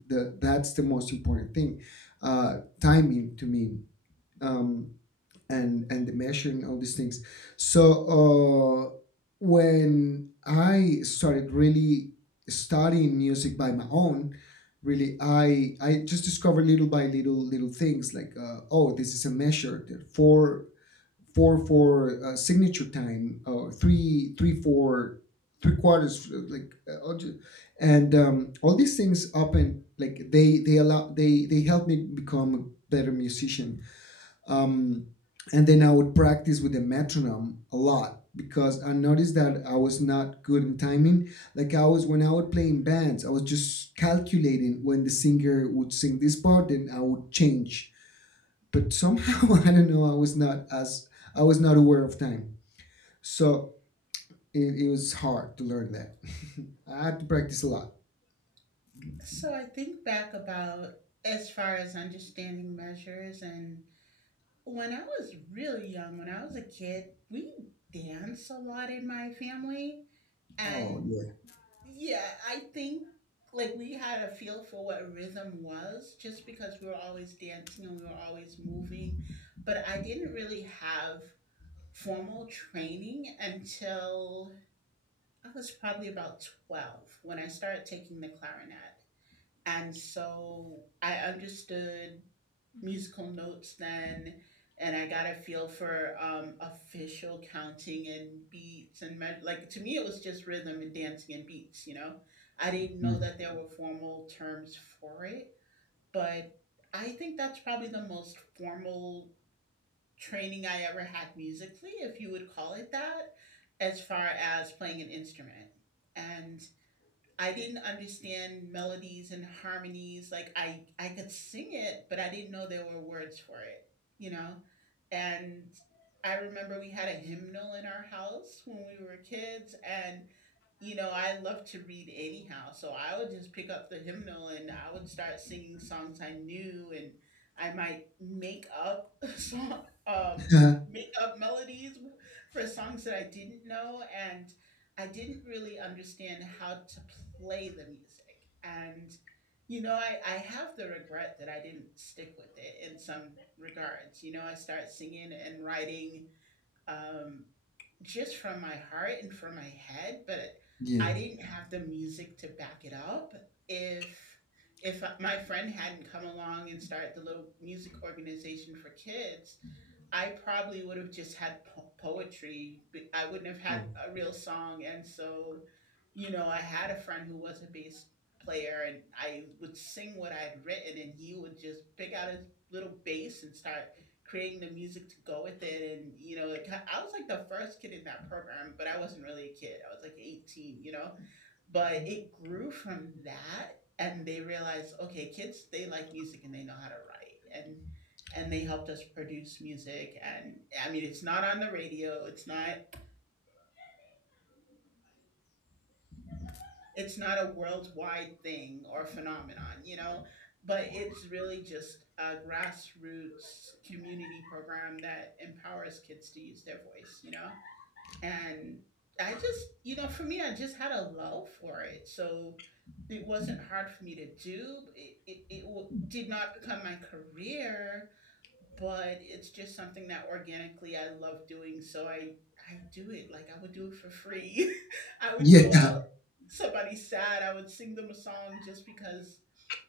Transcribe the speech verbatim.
The, that's the most important thing. Uh, timing to me, um, and and the measuring all these things. So uh, when I started really studying music by my own, really I I just discovered little by little little things like, uh, oh, this is a measure, the four four four uh, signature time, or three three four three quarters, uh, like uh, all ju- and um, all these things open, like they they allow they they help me become a better musician. um, and then I would practice with the metronome a lot because I noticed that I was not good in timing. Like I was when I would play in bands, I was just calculating when the singer would sing this part, then I would change. But somehow I don't know, I was not as I was not aware of time, so it, it was hard to learn that. I had to practice a lot. So I think back about as far as understanding measures, and when I was really young, when I was a kid, we danced a lot in my family. Oh And yeah. yeah, I think like we had a feel for what rhythm was just because we were always dancing and we were always moving. But I didn't really have formal training until I was probably about twelve when I started taking the clarinet. And so I understood musical notes then, and I got a feel for um, official counting and beats and me- like to me it was just rhythm and dancing and beats. You know, I didn't know that there were formal terms for it, but I think that's probably the most formal training I ever had musically, if you would call it that, as far as playing an instrument. And I didn't understand melodies and harmonies. Like I, I could sing it, but I didn't know there were words for it, you know? And I remember we had a hymnal in our house when we were kids, and you know, I love to read anyhow. So I would just pick up the hymnal and I would start singing songs I knew, and I might make up song, um, make up melodies for songs that I didn't know, and I didn't really understand how to play the music. And you know, I, I have the regret that I didn't stick with it in some regards. You know, I started singing and writing um, just from my heart and from my head, but Yeah. I didn't have the music to back it up. If if my friend hadn't come along and started the little music organization for kids, I probably would have just had po- poetry. but I wouldn't have had Oh. a real song, and so you know, I had a friend who was a bass player, and I would sing what I had written, and he would just pick out his little bass and start creating the music to go with it. And you know, it, ki- I was like the first kid in that program, but I wasn't really a kid. I was like eighteen, you know. But it grew from that, and they realized, okay, kids they like music and they know how to write, and and they helped us produce music. And I mean, it's not on the radio. It's not it's not a worldwide thing or phenomenon, you know, but it's really just a grassroots community program that empowers kids to use their voice, you know. And I just, you know, for me, I just had a love for it, so it wasn't hard for me to do. It it, it w- did not become my career, but it's just something that organically I love doing. So I I do it like I would do it for free. I would go out. Yeah. Somebody sad, I would sing them a song just because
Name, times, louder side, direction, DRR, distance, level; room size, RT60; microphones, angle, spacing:
voice 1, 0.0-3.8 4.4-4.8 5.5-8.9 9.4-10.2 10.5-12.0 12.5-14.3 14.8-20.6 21.4-25.1 25.6-29.7 30.0-32.6 32.9-33.8 34.5-35.0 35.5-38.1 38.3-47.8 48.7-51.0 51.3-52.4 53.2-53.6 54.5-57.8 59.0-59.1 70.7-71.2 103.0-103.2 140.5-140.7 160.8-161.1 173.7-173.8 206.4-206.5 217.4-217.6 218.0-218.2 225.9-226.0 235.4-235.9, left 1 dB, 50° left, 6 dB, 1.0 m, -24 dB
voice 2, 59.2-60.9 61.2-63.8 64.7-67.7 67.9-70.0 70.6-71.1 71.8-73.1 73.5-81.3 81.9-84.6 85.4-88.9 89.7-92.2 92.8-105.5 106.1-106.5 106.9-109.3 110.2-115.6 116.1-116.7 117.4-123.8 124.2-124.6 125.1-125.7 126.2-130.5 130.8-139.8 140.1-140.5 140.9-148.2 148.6-149.2 149.7-156.2 156.9-157.4 158.0-160.5 161.0-163.4 163.7-164.4 164.8-169.9 170.1-175.6 176.2-178.0 178.5-182.4 182.7-183.9 184.3-197.8 198.3-202.8 206.9-217.5 218.2-218.8 219.2-222.5 223.1-228.4 228.8-236.0 236.5-239.7, right 2 dB, 40° right, 2 dB, 1.8 m, -39 dB
7.0 x 5.2 x 3.2 m, 0.34 s
head